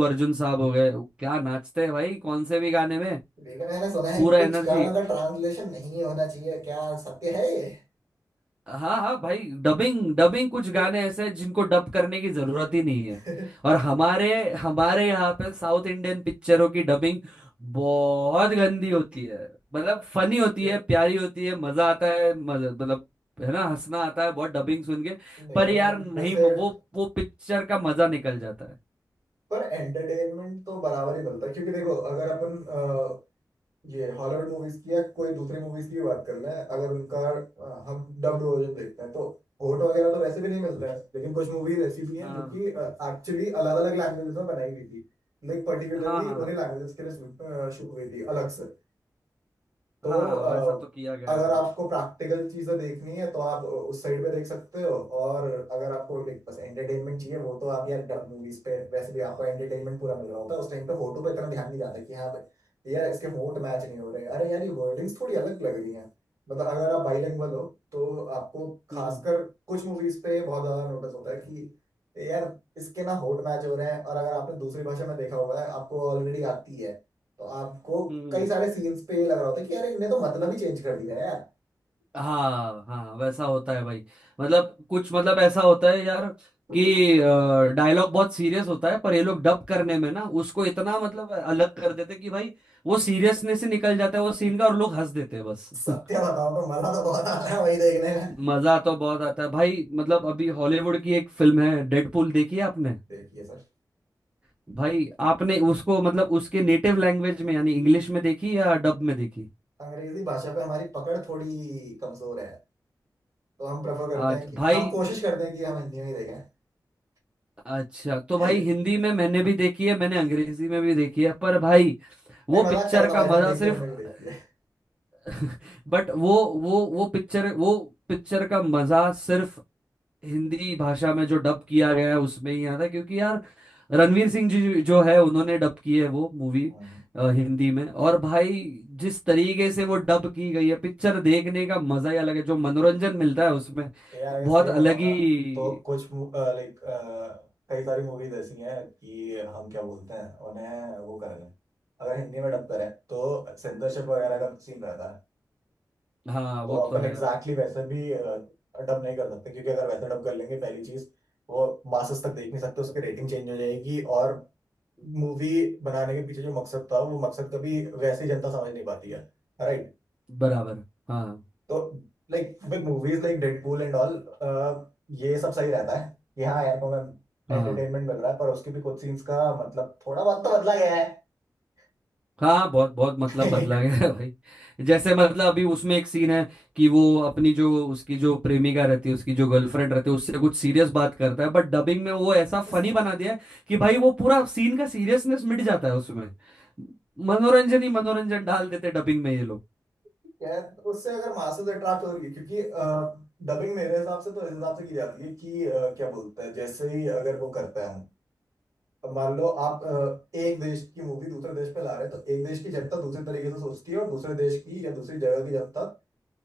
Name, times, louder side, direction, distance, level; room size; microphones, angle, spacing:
voice 1, 0.0-3.2 4.2-4.9 8.7-13.2 13.6-19.5 19.7-23.0 23.4-26.7 27.0-28.5 42.2-42.5 46.1-46.5 50.1-50.6 51.0-51.4 68.9-69.2 78.1-78.4 82.1-84.0 84.4-86.3 86.7-92.5 92.8-95.7 98.4-103.0 104.7-109.5 114.2-114.9 117.7-121.9 122.5-123.7 125.3-129.5 130.2-144.2 144.4-145.7 156.3-157.2 170.3-170.8 171.1-171.4 177.5-177.8 182.4-196.3 197.2-199.6, right 1 dB, 15° right, 0.5 m, -23 dB
voice 2, 3.4-7.8 10.7-10.9 13.2-13.5 20.6-20.8 25.4-26.6 29.5-33.2 33.8-45.0 45.4-48.7 50.0-50.8 51.3-62.5 62.8-66.1 66.5-71.7 72.1-77.0 77.4-81.5 86.7-86.8 95.7-98.3 103.1-103.6 109.8-112.6 113.6-116.5 118.3-118.6 122.5-124.4 136.7-137.0 144.1-145.2 145.5-147.4 147.7-151.5 152.0-155.2 156.7-158.4 158.7-161.0 161.5-164.4 165.0-169.2 169.6-169.9 171.7-172.0 172.3-177.1 177.5-181.2 183.3-183.8 192.8-192.9 200.4-208.1 209.0-215.9, right 1 dB, 50° right, 1.5 m, -29 dB
2.6 x 2.2 x 2.6 m
wide cardioid pair, 100°, 7 cm